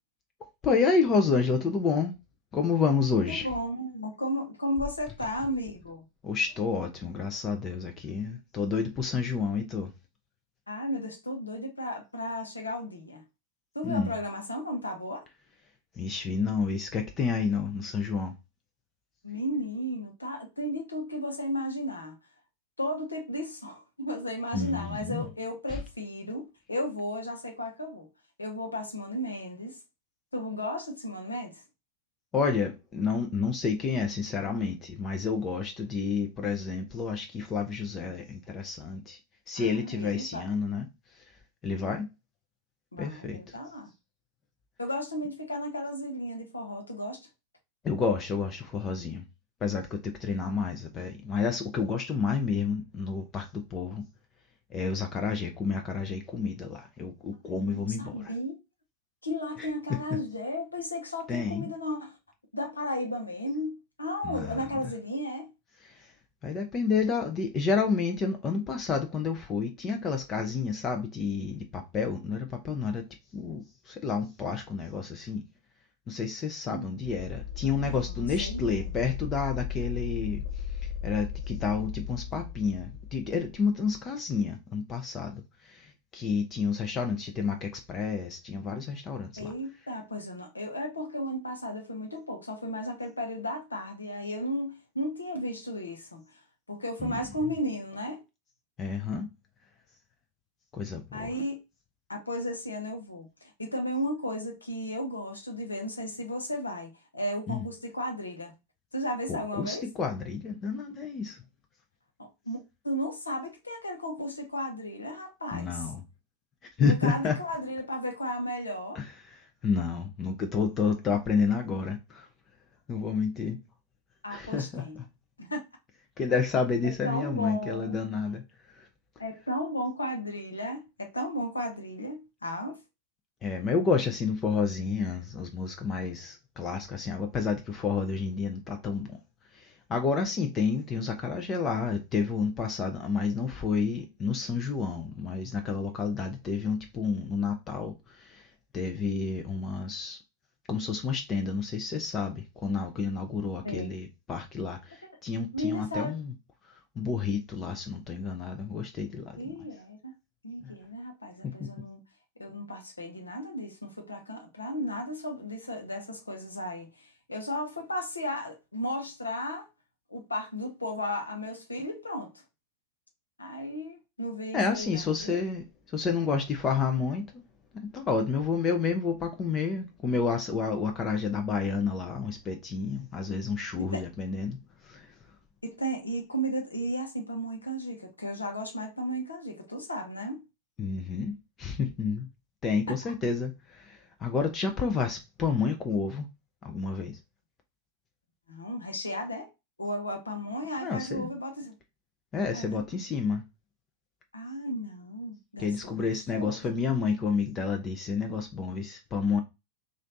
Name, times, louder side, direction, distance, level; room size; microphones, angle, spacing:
voice 1, 0.6-2.1 2.5-3.5 6.2-9.9 13.8-14.1 16.0-18.3 24.5-25.3 25.7-25.8 32.3-39.2 39.5-40.9 41.1-41.2 41.6-42.1 43.0-43.6 47.8-49.2 49.6-54.0 54.7-58.3 59.6-59.7 61.3-61.7 64.2-64.6 65.8-66.1 66.4-73.0 73.3-75.4 76.1-89.5 97.0-97.2 98.8-99.3 100.7-101.3 107.5-107.6 109.3-111.4 115.5-116.0 116.8-117.4 119.0-119.4 119.6-122.3 122.9-123.6 124.3-125.0 126.2-128.4 128.7-128.9 133.4-139.2 139.5-148.5 148.7-150.2 150.7-156.3 157.0-159.5 160.6-160.7 161.4-161.7 174.5-177.4 177.9-184.6 184.8-185.1 190.8-192.3 192.6-196.3 196.6-197.2 200.8-201.3 202.3-203.4 205.6-209.4, left 5 dB, 25° left, 0.6 m, -30 dB
voice 2, 3.3-6.0 10.7-13.2 13.7-15.3 19.2-22.2 22.8-28.1 28.4-29.8 30.3-31.6 39.6-40.5 42.9-43.9 44.8-47.3 57.4-58.6 59.2-62.2 62.5-65.5 76.7-76.9 77.7-79.1 89.4-96.2 96.7-98.2 101.1-101.6 102.1-108.5 108.9-109.9 112.2-115.9 116.8-119.0 124.2-125.0 125.4-125.6 126.8-128.0 129.2-132.8 153.6-153.9 155.5-156.2 159.4-160.1 160.4-162.0 162.4-169.7 170.1-172.3 173.4-175.4 183.8-184.1 185.6-190.4 192.9-193.0 198.5-199.5 199.8-201.7 202.5-202.8 204.3-206.6, equal, 80° left, 0.9 m, -34 dB
sound 1, 77.0-83.7, left 8 dB, 60° left, 1.6 m, -36 dB
3.2 x 2.6 x 3.9 m
figure-of-eight pair, 90°, 0 cm